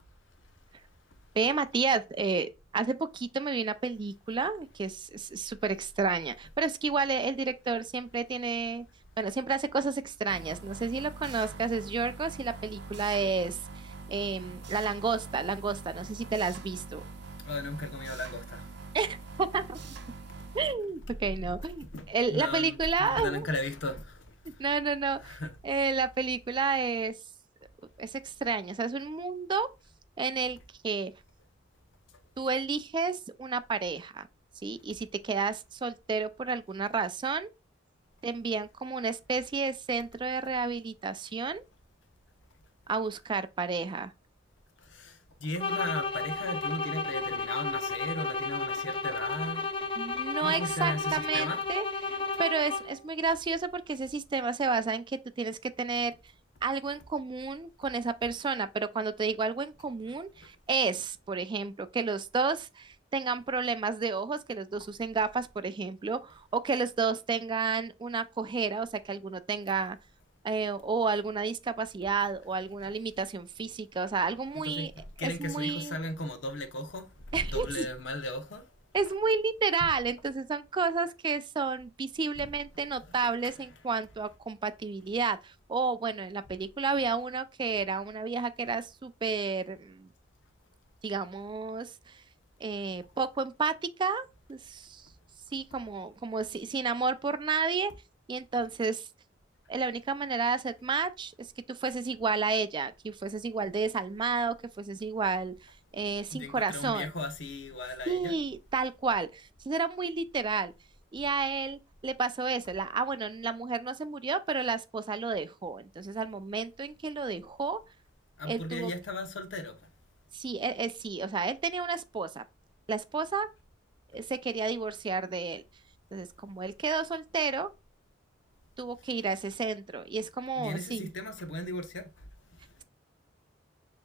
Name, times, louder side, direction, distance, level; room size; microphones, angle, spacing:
voice 1, 1.3-8.9 9.2-17.0 18.9-19.8 20.5-23.5 24.6-25.4 25.6-27.1 28.0-29.7 30.2-30.6 30.8-31.1 32.4-34.3 34.6-37.5 38.2-41.6 42.9-44.1 50.0-56.1 56.6-70.0 70.4-74.9 75.2-76.0 77.3-77.9 78.9-90.1 91.0-92.2 92.6-93.7 94.0-95.1 95.5-97.9 98.3-99.1 99.7-105.5 105.9-107.1 108.1-110.7 111.1-117.8 118.5-118.9 120.3-122.4 122.9-123.5 124.1-125.6 126.1-127.7 128.8-131.1, right 4 dB, 25° right, 0.3 m, -31 dB
sound 1, 10.3-20.7, right 3 dB, 65° right, 0.6 m, -44 dB
voice 2, 17.4-18.8 21.1-24.6 25.2-25.6 44.8-49.7 50.4-51.6 60.4-60.5 72.8-72.9 74.6-78.7 79.1-79.2 82.4-82.5 83.0-83.2 83.4-83.5 106.3-108.3 118.4-119.9 130.6-132.8, left 1 dB, 80° left, 0.8 m, -37 dB
sound 2, 45.6-53.1, left 4 dB, 30° left, 0.5 m, -33 dB
6.8 x 2.9 x 2.2 m
head